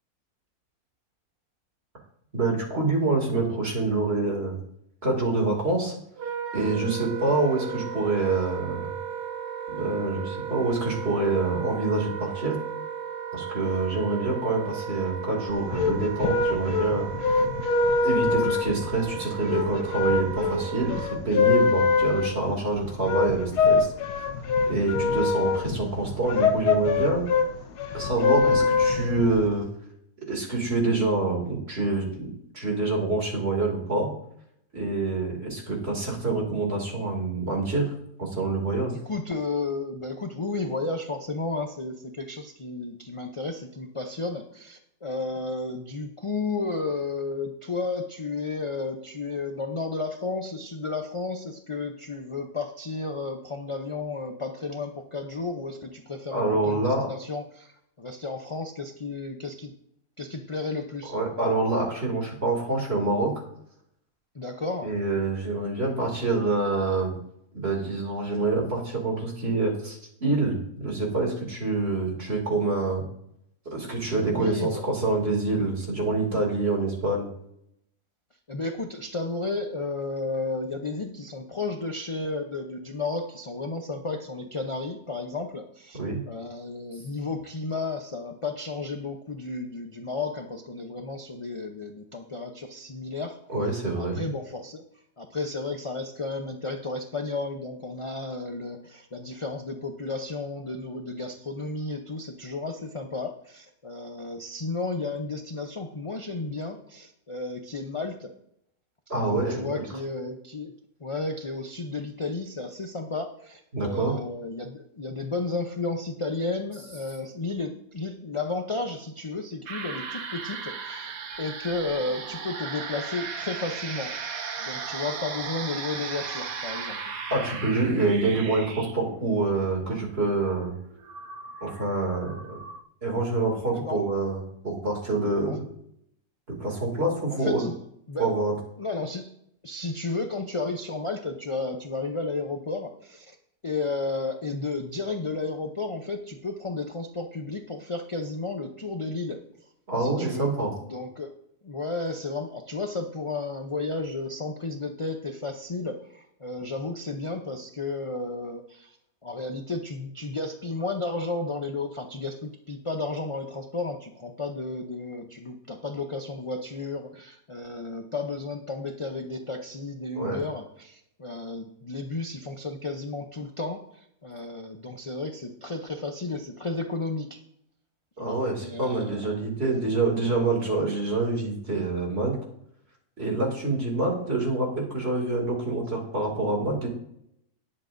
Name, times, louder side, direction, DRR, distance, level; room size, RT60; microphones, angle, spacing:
voice 1, 2.3-4.6 5.0-5.9 6.5-8.9 9.7-12.6 13.3-17.1 18.0-23.9 24.7-27.3 27.9-29.7 30.3-34.1 34.7-37.9 38.2-38.9 56.3-57.1 61.1-63.3 64.8-67.1 67.5-73.1 73.7-77.3 85.9-86.2 93.5-94.2 109.1-109.8 113.7-114.1 127.3-130.7 131.6-132.6 133.0-135.7 136.5-137.7 138.2-138.5 149.9-150.7 170.2-170.4 178.2-182.4 183.2-186.9, right 3 dB, 40° right, 0 dB, 2.7 m, -26 dB
Wind instrument woodwind instrument, 6.1-21.1, right 8 dB, 90° right, 2.0 m, -35 dB
sound 1, 15.5-29.5, left 4 dB, 85° left, 1.5 m, -24 dB
voice 2, 38.9-59.7 60.2-61.2 64.3-64.9 74.3-74.8 78.5-86.0 86.3-93.4 93.9-94.9 95.2-108.3 109.1-110.7 111.0-124.1 124.6-127.0 133.8-134.0 135.5-135.6 137.3-137.7 138.1-138.3 138.8-139.3 139.6-143.4 143.6-149.4 150.0-151.3 151.6-159.0 159.2-177.4 178.2-179.5, left 3 dB, 40° left, 4 dB, 0.4 m, -33 dB
sound 2, 119.7-132.8, right 5 dB, 65° right, 1.4 m, -37 dB
19.0 x 7.4 x 2.6 m, 0.73 s
omnidirectional pair, 1.7 m